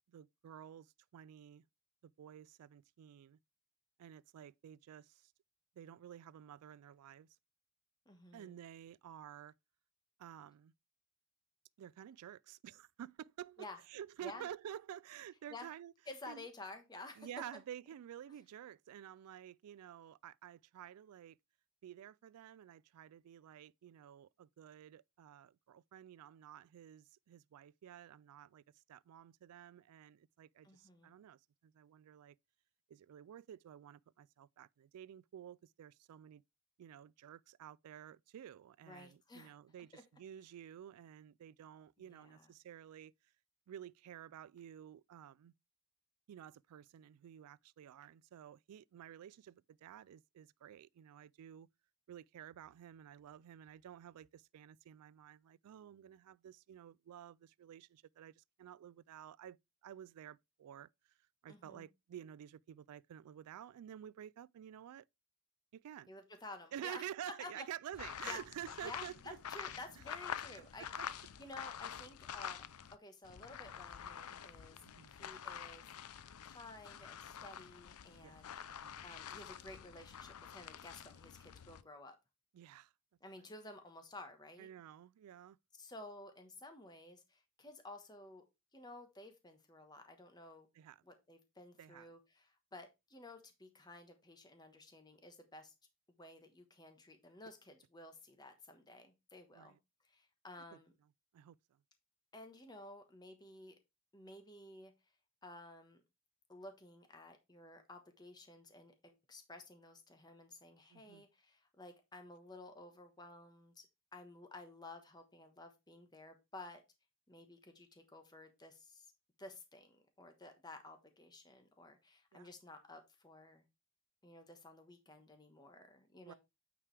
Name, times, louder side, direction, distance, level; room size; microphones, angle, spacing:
voice 1, 0.1-1.6 2.0-3.4 4.0-5.3 5.8-7.3 8.3-9.5 10.2-10.7 11.8-15.9 16.3-16.5 17.2-21.4 21.8-32.4 32.9-36.4 36.8-43.1 43.7-45.5 46.3-51.7 52.1-59.6 59.8-60.9 61.4-65.0 65.7-66.1 66.7-69.7 70.6-71.1 74.8-75.1 78.2-78.4 78.8-79.2 82.5-82.9 84.6-85.6 90.7-91.0 91.8-92.1 99.5-99.8 100.7-100.8 101.3-101.6 110.9-111.2 122.3-122.5 126.2-126.3, right 10 dB, 90° right, 0.3 m, -51 dB
voice 2, 8.1-8.6 13.6-13.8 14.2-14.5 15.5-15.7 16.1-17.3 17.5-17.6 30.6-31.1 38.8-39.5 39.9-40.0 42.0-42.5 61.5-61.9 66.1-67.0 67.4-67.6 68.2-68.4 68.8-72.6 72.9-75.8 76.4-82.2 83.2-84.7 85.7-88.4 88.7-90.7 91.0-95.7 96.1-99.8 100.0-100.9 102.3-103.8 104.1-104.9 105.4-106.0 106.5-113.9 114.1-116.8 117.3-119.1 119.4-123.6 124.2-126.3, left 2 dB, 20° left, 1.2 m, -53 dB
sound 1, 67.9-73.0 73.2-81.8, left 8 dB, 80° left, 0.5 m, -47 dB
8.8 x 4.9 x 3.3 m
head